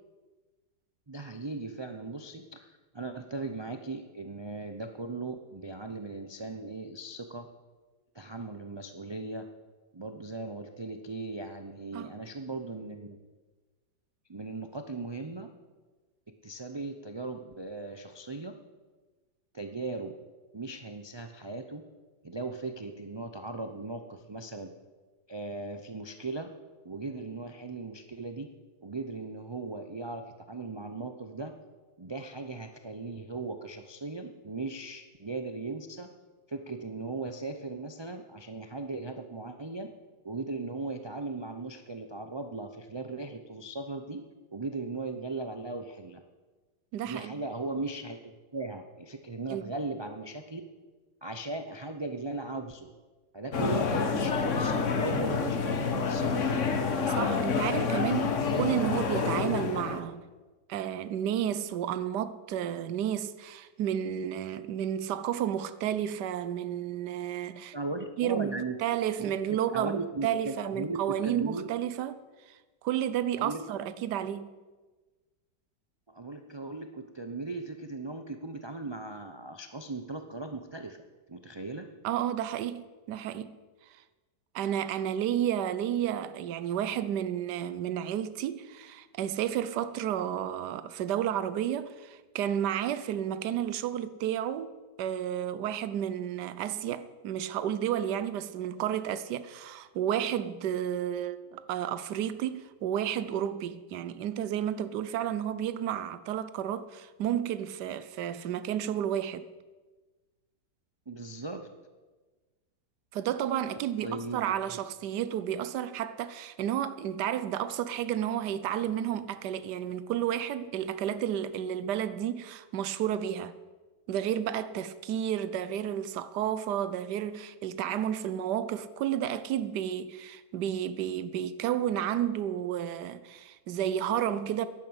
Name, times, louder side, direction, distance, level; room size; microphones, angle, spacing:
voice 1, 1.1-7.5 8.1-9.5 9.9-13.2 14.3-15.5 16.3-18.5 19.5-20.1 20.5-21.8 22.2-24.7 25.3-26.5 26.8-28.5 28.8-31.5 32.0-36.2 36.5-39.9 40.2-44.2 44.5-46.2 47.0-50.6 51.2-52.9 53.3-56.6 67.7-68.8 69.2-69.3 69.7-71.7 73.4-73.6 76.1-81.0 81.3-81.9 111.1-111.7 114.0-114.8, right 3 dB, 40° right, 0.3 m, -38 dB
voice 2, 46.9-47.4 49.5-49.7 57.2-60.3 60.7-67.7 68.2-72.2 72.5-72.6 72.8-74.5 82.0-83.6 84.5-109.5 113.1-123.5 124.1-134.7, right 10 dB, 75° right, 1.3 m, -31 dB
sound 1, 53.5-60.0, left 5 dB, 50° left, 1.4 m, -28 dB
11.0 x 10.5 x 7.9 m
omnidirectional pair, 1.8 m